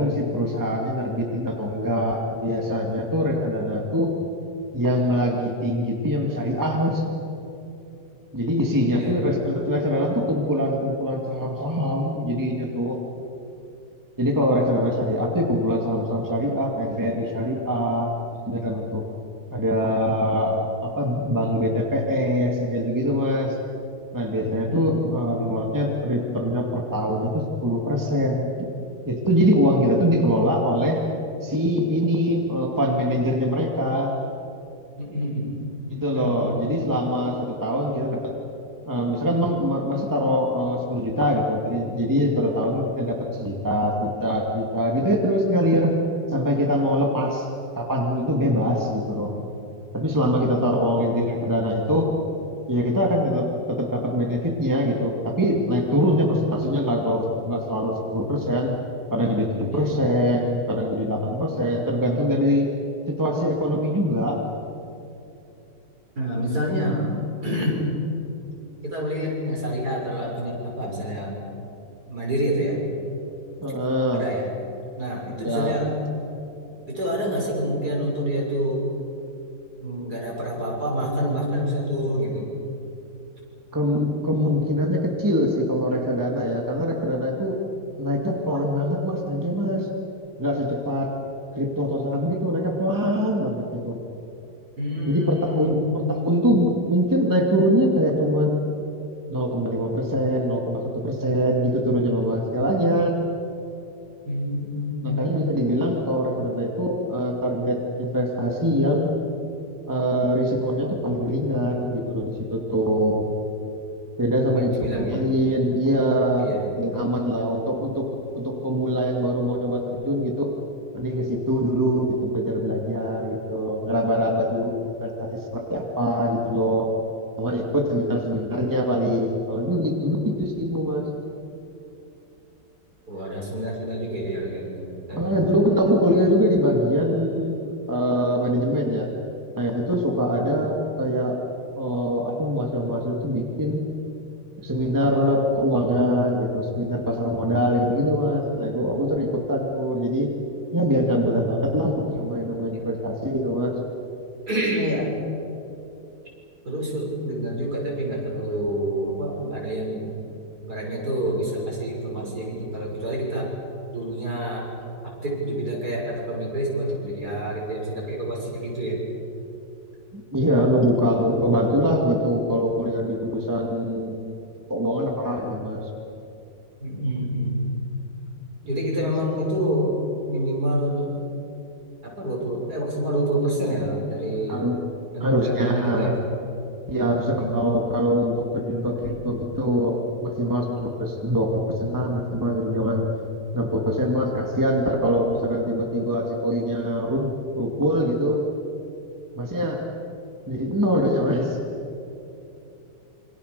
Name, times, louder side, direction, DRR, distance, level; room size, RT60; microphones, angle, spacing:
voice 1, 0.0-4.1 4.7-7.0 8.3-13.0 14.2-18.1 18.5-19.0 19.5-23.6 24.1-28.7 29.1-31.0 31.4-34.1 35.9-38.3 38.9-45.9 46.3-47.5 47.8-49.3 49.9-52.1 52.7-58.7 59.1-62.7 63.1-64.4 73.6-74.3 75.4-75.8 83.7-87.6 88.0-89.9 90.4-91.1 91.5-94.0 95.1-98.6 99.3-103.2 105.0-109.1 109.9-113.2 114.2-118.0 118.3-120.5 120.9-126.9 127.4-131.0 135.1-139.1 139.5-141.4 141.8-143.8 144.6-150.3 150.7-153.7 170.1-175.8 184.5-184.8 185.2-186.1 186.9-193.1 193.5-198.4 199.4-199.8 200.5-201.6, equal, 10° right, 0 dB, 2.4 m, -23 dB
voice 2, 8.9-9.3 24.7-25.1 35.0-35.5 36.2-36.5 50.2-50.9 59.7-60.0 66.2-67.9 68.8-71.4 72.1-72.8 74.1-74.5 75.0-75.9 76.8-78.8 79.8-82.5 94.8-95.9 104.3-105.3 114.5-115.3 116.4-116.7 133.1-135.4 151.0-151.5 154.5-155.1 156.7-160.1 160.6-163.5 163.9-164.7 165.0-169.0 176.8-177.7 178.1-178.3 178.6-179.9 180.3-181.1 182.0-184.6 185.1-186.2 187.1-187.6, equal, 60° right, -3 dB, 7.2 m, -27 dB
27.5 x 25.5 x 6.9 m, 2.7 s
omnidirectional pair, 1.9 m